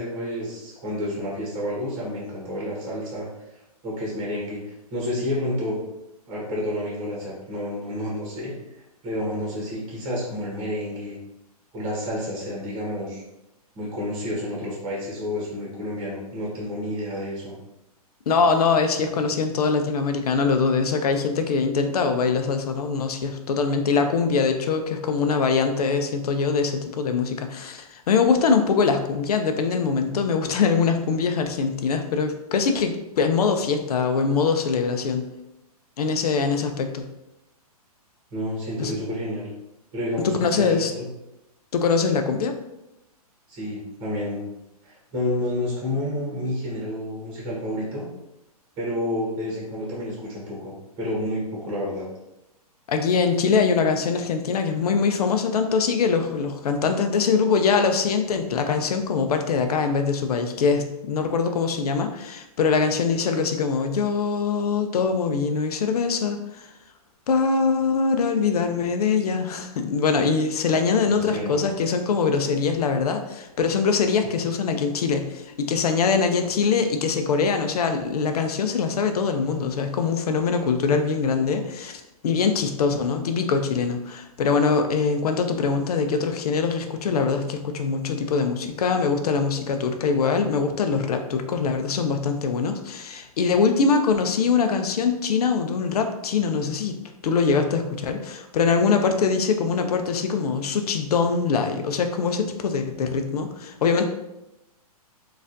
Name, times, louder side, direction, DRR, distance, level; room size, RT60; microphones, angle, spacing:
voice 1, 0.0-3.3 3.8-5.8 6.3-11.2 11.7-13.2 13.7-17.6 38.3-39.5 39.9-40.8 43.5-44.4 44.8-48.1 48.8-52.1 71.1-71.6, left 1 dB, 25° right, -4 dB, 1.3 m, -30 dB
voice 2, 18.3-35.3 36.0-37.0 38.8-38.9 40.2-40.9 41.7-42.6 52.9-66.7 67.3-97.0 97.2-104.1, left 5 dB, 75° left, 6 dB, 0.5 m, -23 dB
4.1 x 2.5 x 2.6 m, 0.92 s
hypercardioid pair, 135°, 20 cm